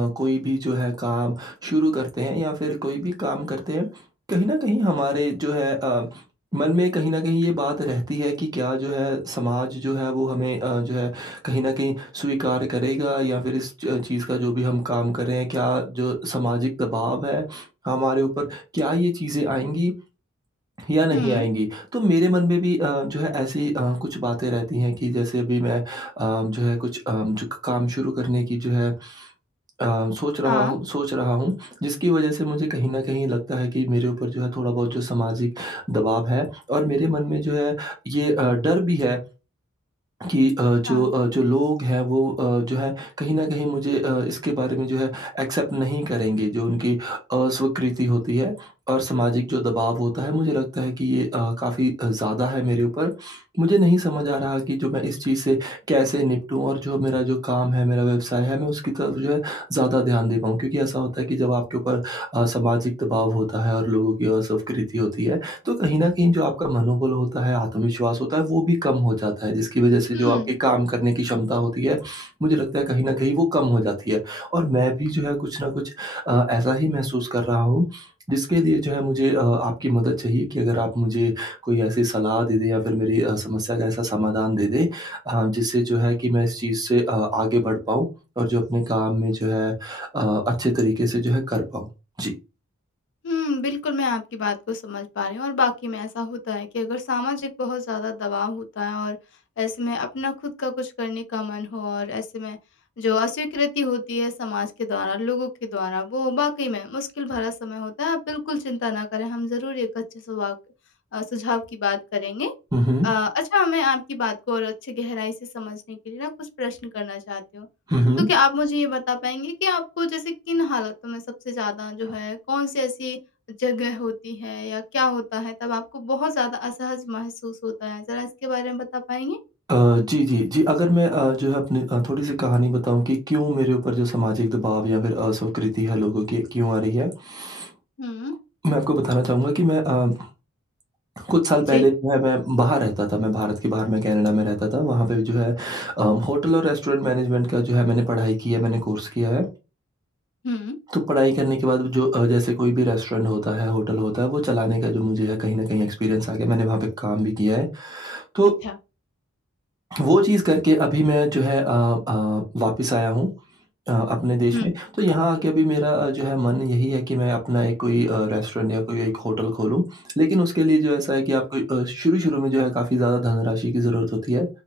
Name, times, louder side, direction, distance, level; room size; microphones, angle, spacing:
voice 1, 0.0-3.9 4.3-6.2 6.5-19.9 20.8-29.3 29.8-39.2 40.2-88.1 88.4-91.9 92.2-92.3 112.7-113.1 117.9-118.3 129.7-137.7 138.6-140.3 141.2-149.5 150.9-158.5 159.9-163.3 163.9-174.5, equal, 20° right, 0.6 m, -22 dB
voice 2, 21.1-21.5 30.4-30.8 40.9-41.1 70.1-70.5 93.2-99.2 99.6-102.6 103.0-110.6 111.1-112.5 113.0-116.3 116.6-117.7 118.2-123.2 123.5-129.4 138.0-138.3 141.7-141.9 150.4-150.8 158.6-158.7 164.5-164.7, left 4 dB, 60° left, 0.4 m, -26 dB
2.5 x 2.0 x 2.9 m
head